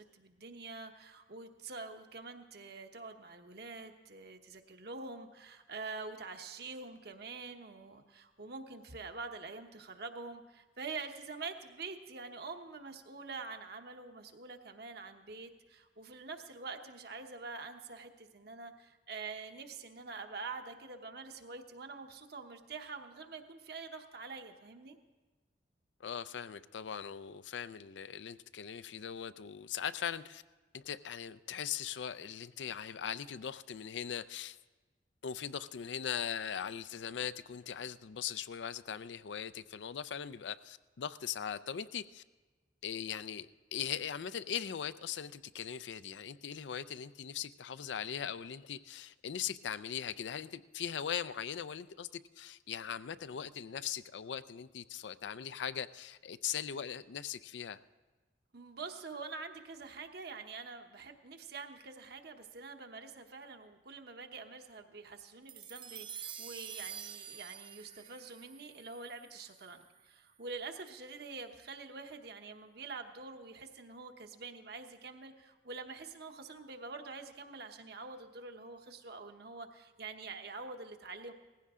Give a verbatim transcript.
ترتّب الدنيا وتص وكمان ت تقعد مع الولاد ت تذاكر لهم آآ وتعشّيهم كمان و وممكن في بعض الأيام تخرّجهم، فهي التزامات بيت، يعني أم مسؤولة عن عمل ومسؤولة كمان عن بيت، وفي نفس الوقت مش عايزة بقى أنسى حتّة إن أنا آآ نِفْسي إن أنا أبقى قاعدة كده بامارس هوايتي وأنا مبسوطة ومرتاحة من غير ما يكون في أي ضغط عليّا، فاهمني؟ آه، فاهمِك طبعًا وفاهم ال اللي أنتِ بتتكلمي فيه دوّة، وساعات فعلًا أنتِ يعني بتحسّي شوية اللي أنتِ هيبقى عليكِ ضغط من هنا وفي ضغط من هنا على التزاماتِك وأنتِ عايزة تتبسطي شوية وعايزة تعملي هواياتِك، فالموضوع فعلًا بيبقى ضغط ساعات. طَب أنتِ آآ يعني إيه عامةً إيه الهوايات أصلًا اللي أنتِ بتتكلمي فيها دي؟ يعني أنتِ إيه الهوايات اللي أنتِ نِفْسِك تحافظي عليها أو اللي أنتِ نِفْسِك تعمليها كده؟ هل أنتِ في هواية معيّنة والّا أنتِ قصدِك يعني عامةً وقت لنَفْسِك أو وقت إن أنتِ تف تعملي حاجة آآ تسلّي وق نَفْسِك فيها؟ بُص، هو أنا عندي كذا حاجة، يعني أنا باحب نِفْسي أعمل كذا حاجة، بس اللي أنا بامارسها فعلًا وكل ما باجي أمارسها بيحسسوني بالذنب ويعني يعني يستفزوا منّي، اللي هو لعبة الشطرنج. وللأسف الشديد هي بتخلّي الواحد يعني أمّا بيلعب دور ويحس إن هو كسبان يبقى عايز يكمّل، ولمّا يحس إن هو خسران بيبقى برضه عايز يكمّل عشان يعوّض الدور اللي هو خسره أو إن هو يعني يع يعوّض اللي اتعلّمه.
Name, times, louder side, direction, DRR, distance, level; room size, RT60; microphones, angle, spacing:
voice 1, 0.0-25.0 58.5-81.3, right 4 dB, 60° right, 5 dB, 1.0 m, -46 dB
voice 2, 26.0-30.4 30.7-34.6 35.2-42.2 42.8-57.8, left 8 dB, 75° left, 14 dB, 0.4 m, -40 dB
sound 1, 65.5-70.0, right 8 dB, 25° right, 0.4 m, -48 dB
18.0 x 15.5 x 3.7 m, 1.2 s
head